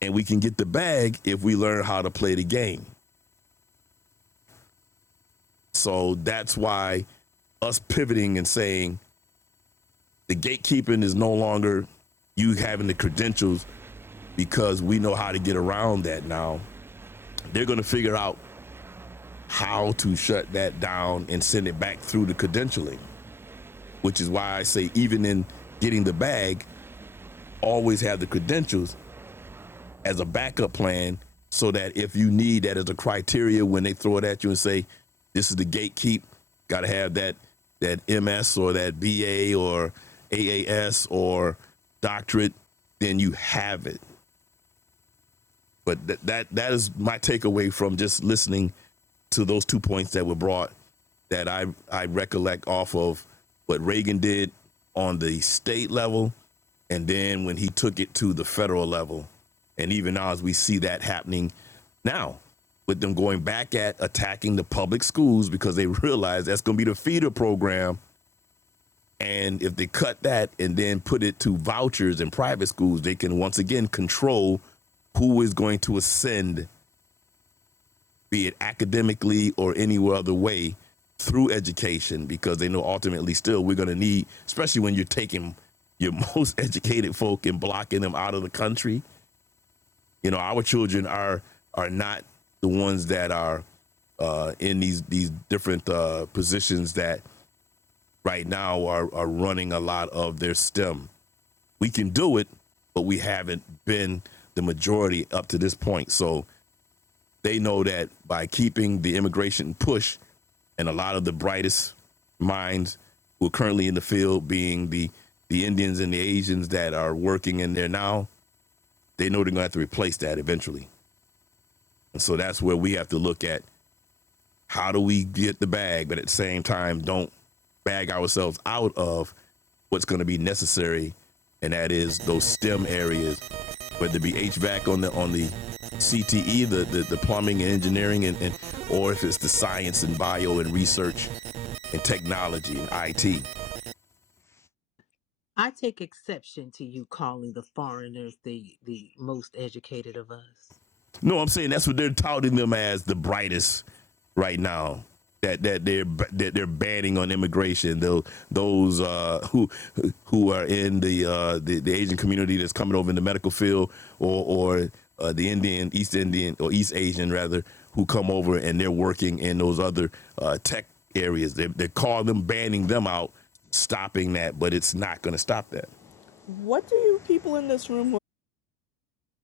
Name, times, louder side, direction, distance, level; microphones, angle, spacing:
voice 1, 0.0-2.9 5.7-7.0 7.6-9.0 10.3-11.9 12.4-13.6 14.4-16.7 17.4-18.4 19.5-23.1 24.0-26.6 27.6-29.0 30.0-31.2 31.5-35.0 35.3-36.2 36.7-37.3 37.8-41.6 42.0-42.5 43.0-44.2 45.9-48.7 49.3-50.7 51.3-53.2 53.7-54.5 54.9-56.3 56.9-59.3 59.8-62.4 62.9-68.0 69.2-74.6 75.1-76.7 78.3-80.7 81.2-85.5 86.0-89.0 90.2-91.4 91.7-92.2 92.6-93.6 94.2-97.2 98.2-101.1 101.8-102.5 102.9-106.4 107.4-110.2 110.8-111.9 112.4-113.0 113.4-115.2 115.5-118.3 119.2-120.9 122.1-123.6 124.7-127.3 127.9-129.3 129.9-131.1 131.6-133.4 134.0-135.6 136.0-141.3 141.9-143.5 151.2-153.8 154.4-155.0 155.4-164.9 165.2-170.8 171.1-173.3 173.7-175.9, left 4 dB, 15° left, 0.7 m, -25 dB
Noise - Bellowing Horns, 12.6-31.6, right 3 dB, 15° right, 7.7 m, -45 dB
sound 1, 132.1-143.9, right 13 dB, 40° right, 0.7 m, -36 dB
voice 2, 145.6-150.5, left 13 dB, 45° left, 1.4 m, -34 dB
voice 3, 176.5-178.2, left 14 dB, 75° left, 0.9 m, -24 dB
hypercardioid pair, 80°, 17 cm